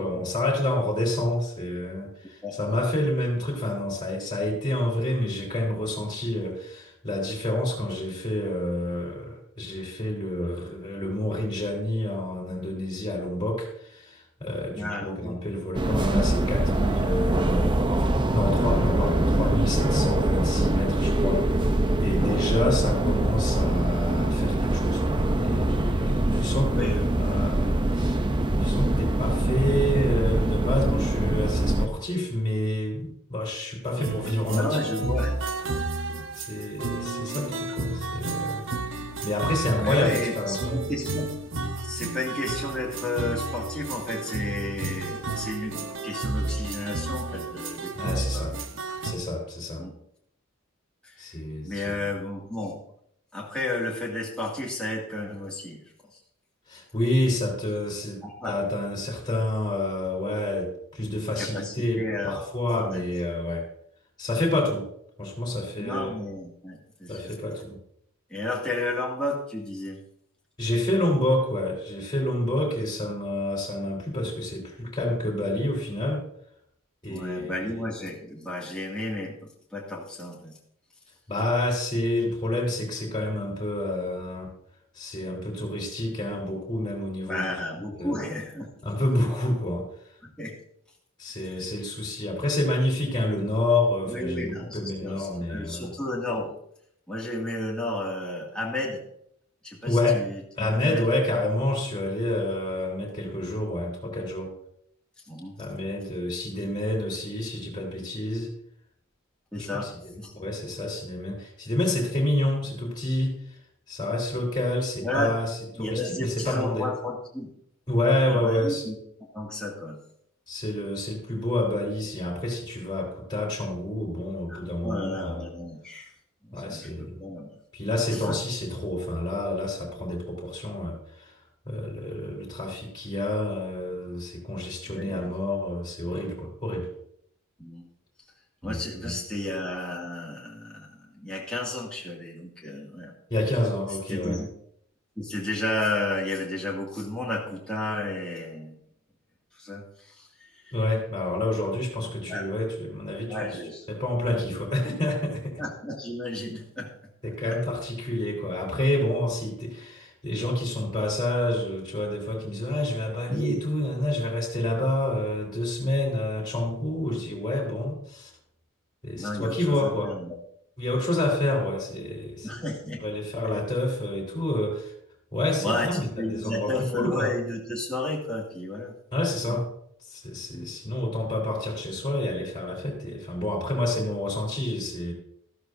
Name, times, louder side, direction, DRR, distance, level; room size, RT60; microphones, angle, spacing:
voice 1, 0.0-17.8 18.3-21.4 22.0-28.2 28.6-34.8 36.4-38.6 38.9-40.7 48.0-48.6 49.0-49.8 51.2-52.0 56.7-63.6 64.2-64.9 65.2-66.2 67.1-67.8 70.6-76.2 77.0-77.8 81.3-84.5 85.0-87.6 87.9-88.1 88.8-89.8 91.2-95.9 99.9-100.2 100.6-104.5 105.6-108.5 109.6-109.9 110.3-113.4 113.9-115.5 115.8-116.9 117.9-118.8 120.5-125.4 126.5-127.2 127.7-131.3 131.7-136.9 138.6-139.2 143.3-144.4 150.7-153.5 153.9-155.6 157.2-168.3 169.0-170.1 170.8-172.5 173.0-174.9 175.3-177.3 179.1-179.6 180.1-185.1, left 1 dB, 20° left, -2 dB, 4.0 m, -28 dB
voice 2, 14.7-15.6 26.7-27.0 34.5-35.3 39.8-41.3 41.8-48.5 49.8-50.0 51.0-51.2 51.6-52.8 53.3-55.8 58.2-58.6 61.2-63.0 65.8-67.3 68.3-70.0 72.6-72.7 77.1-79.4 79.7-80.6 87.3-88.7 89.4-89.5 90.2-90.6 91.4-91.6 94.1-96.6 97.1-99.0 99.6-101.0 105.3-105.6 109.5-110.3 115.0-115.4 115.8-117.5 118.3-119.0 119.3-120.0 124.5-126.1 126.4-127.6 128.1-128.4 134.9-135.3 137.6-137.9 138.6-143.1 144.1-144.5 145.2-148.8 149.5-150.3 150.6-150.8 152.3-152.5 153.3-153.9 155.6-156.9 163.3-163.7 169.1-170.4 172.4-173.0 173.5-173.6 175.6-178.9 179.5-179.6 180.5-180.7, left 2 dB, 5° left, -5 dB, 2.3 m, -32 dB
sound 1, 15.7-31.9, right 1 dB, 20° right, 0.6 m, -24 dB
sound 2, 33.9-49.1, right 2 dB, 60° right, 1.0 m, -32 dB
14.0 x 13.0 x 2.7 m, 0.69 s
head